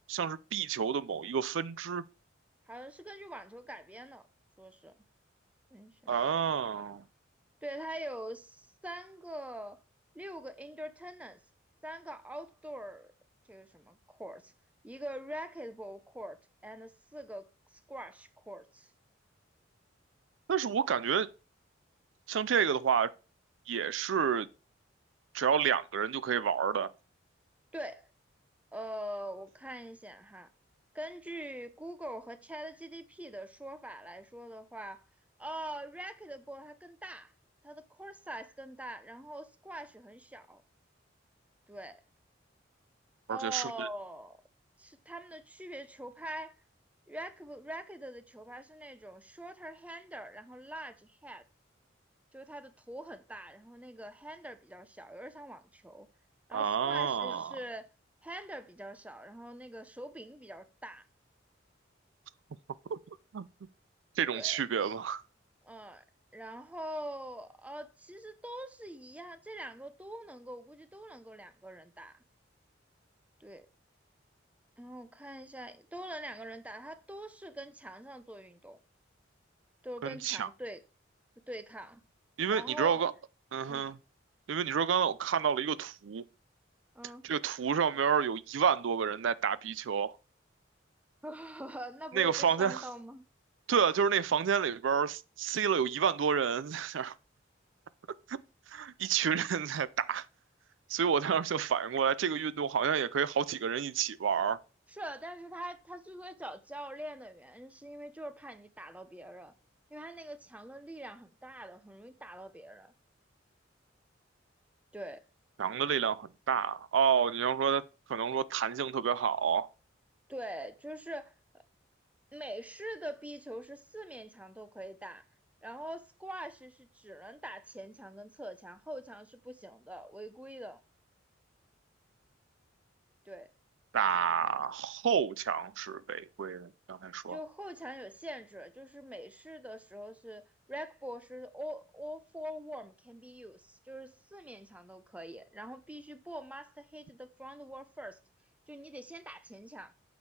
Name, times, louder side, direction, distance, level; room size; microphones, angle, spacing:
voice 1, 0.0-2.0 6.1-7.0 20.5-21.3 22.3-23.1 23.7-24.5 25.3-26.9 43.3-43.9 56.5-57.5 62.9-63.0 63.3-63.5 64.2-65.2 80.0-80.5 82.4-83.1 83.5-84.0 84.5-86.2 87.2-90.2 92.1-92.8 93.7-97.1 98.3-98.4 98.7-100.3 100.9-104.6 115.6-117.8 118.1-119.7 133.9-137.4, right 7 dB, 85° right, 0.4 m, -29 dB
voice 2, 2.7-4.2 4.6-4.9 5.7-6.2 7.6-9.8 10.1-11.4 11.8-13.1 13.5-14.5 14.8-18.9 27.7-28.1 28.7-30.5 30.9-35.0 35.4-37.3 37.6-40.6 41.7-42.0 43.3-44.4 44.8-46.5 47.1-51.4 52.3-56.1 56.5-57.9 58.2-61.1 64.3-64.6 65.6-66.0 66.3-72.2 73.4-73.7 74.8-78.8 79.8-80.8 81.5-82.0 82.5-83.0 83.7-83.9 86.9-87.3 91.2-93.2 104.9-109.5 109.9-112.9 114.9-115.3 120.3-121.3 122.3-125.3 125.6-130.8 133.3-133.5 137.3-148.2 148.7-149.9, right 1 dB, 5° right, 0.6 m, -44 dB
8.6 x 6.2 x 4.7 m
head